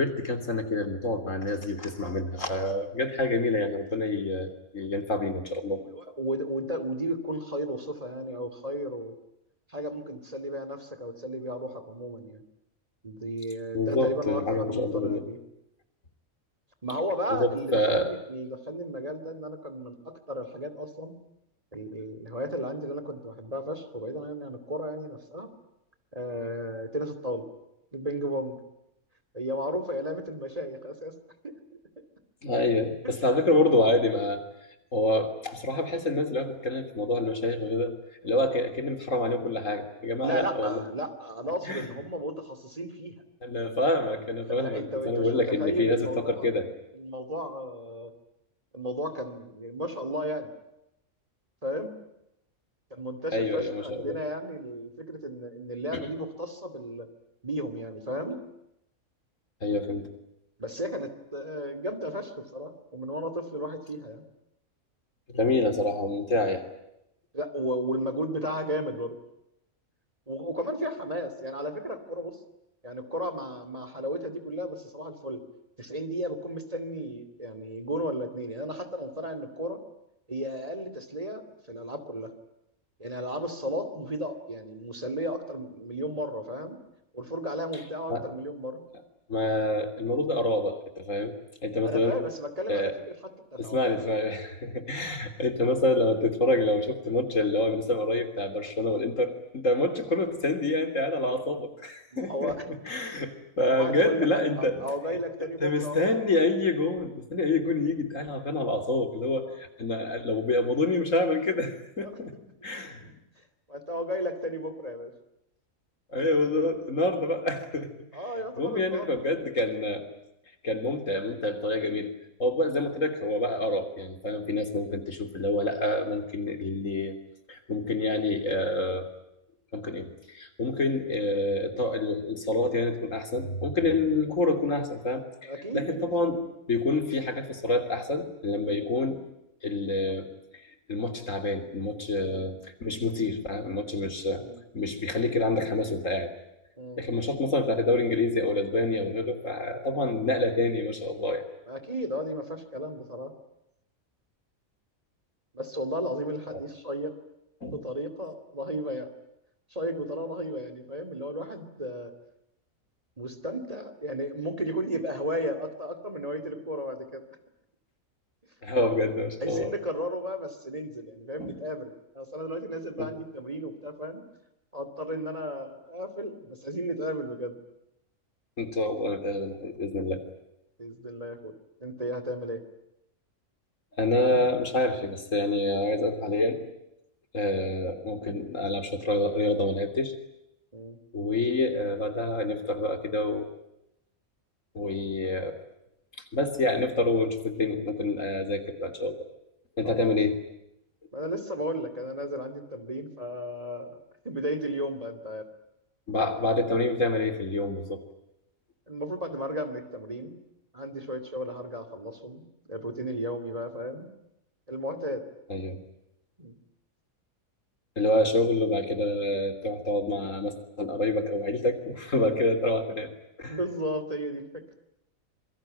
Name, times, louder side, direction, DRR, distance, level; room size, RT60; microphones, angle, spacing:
voice 1, 0.0-5.8 13.7-15.3 17.3-18.1 32.4-34.4 34.9-40.8 41.7-41.9 43.4-46.7 53.3-54.2 55.9-56.1 59.6-60.1 65.3-66.7 88.1-88.3 89.3-91.3 91.6-92.2 92.7-93.0 93.6-102.5 102.9-104.8 105.6-112.3 112.6-113.1 116.1-117.9 118.6-120.1 120.6-122.1 122.4-127.1 127.5-129.1 129.7-139.2 139.6-144.5 144.7-146.3 147.0-151.4 157.6-157.8 168.6-169.7 171.4-171.5 173.0-173.1 178.6-180.2 184.0-186.6 187.3-190.2 191.1-193.5 194.8-195.6 196.3-199.2 199.8-200.4 206.1-208.0 215.5-215.8 218.0-223.1 223.4-223.6, left 2 dB, 65° left, 7 dB, 3.6 m, -27 dB
voice 2, 5.9-9.1 9.7-12.4 13.0-15.4 16.8-21.1 21.7-25.5 26.1-27.5 27.9-28.6 29.3-31.1 31.4-31.6 40.2-43.2 44.5-46.5 46.9-48.1 48.7-50.5 51.6-51.9 52.9-57.1 57.4-58.4 60.6-64.2 67.3-69.2 70.3-72.4 72.8-75.4 75.8-79.8 80.3-82.3 83.0-86.8 87.1-88.8 91.8-94.2 102.1-102.6 103.7-106.1 109.4-109.6 112.0-112.2 113.7-115.1 118.1-119.2 134.3-134.4 135.4-136.4 138.7-138.9 142.2-142.5 144.4-144.6 146.8-147.0 149.0-149.1 151.7-153.3 155.5-157.2 157.6-159.1 159.7-162.1 163.2-167.2 169.4-174.2 174.7-177.6 180.8-181.5 181.8-182.6 187.5-187.7 190.7-191.0 197.7-197.8 199.8-200.2 201.1-204.0 204.2-205.5 208.9-210.3 210.7-212.4 212.7-214.1 214.7-215.3 216.4-216.6 223.5-224.6, equal, 25° right, 9 dB, 2.8 m, -34 dB
26.5 x 24.0 x 9.1 m, 0.83 s
omnidirectional pair, 1.4 m